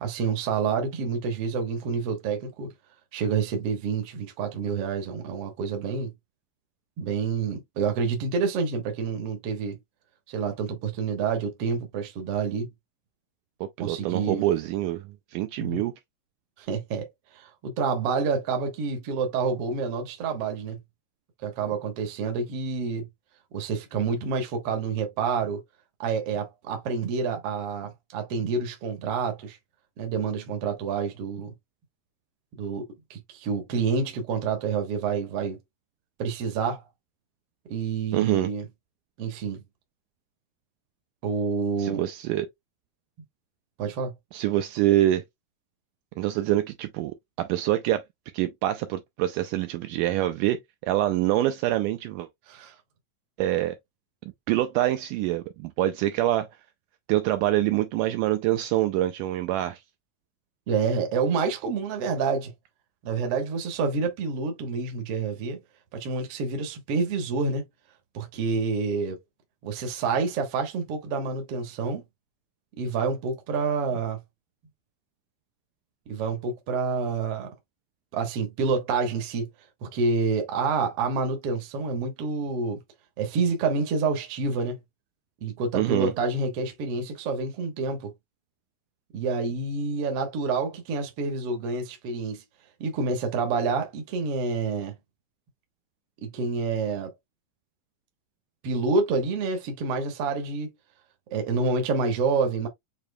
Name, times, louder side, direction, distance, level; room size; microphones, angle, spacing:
voice 1, 0.0-2.7 3.1-6.1 7.0-9.8 10.3-12.7 13.8-14.5 15.6-15.8 16.6-17.1 17.3-20.8 21.4-23.1 23.5-25.6 26.0-29.6 30.0-31.5 32.6-32.9 33.1-35.6 36.2-36.9 37.7-38.7 39.2-39.6 41.2-42.0 43.8-44.1 52.5-52.7 60.7-62.5 63.0-65.6 65.9-67.6 68.1-69.2 69.6-72.0 72.8-74.2 76.1-77.5 78.1-79.5 79.8-82.8 83.2-84.8 85.4-88.1 89.1-92.4 92.8-94.9 96.2-97.1 98.6-100.7 101.3-102.7, right 4 dB, 60° right, 1.6 m, -28 dB
voice 2, 13.6-15.0 15.3-15.9 38.1-38.5 41.8-42.5 44.3-45.2 46.2-48.0 48.3-52.3 53.4-53.8 54.5-56.5 57.1-59.8 85.7-86.1, right 14 dB, 80° right, 2.0 m, -25 dB
6.8 x 2.9 x 2.2 m
omnidirectional pair, 3.9 m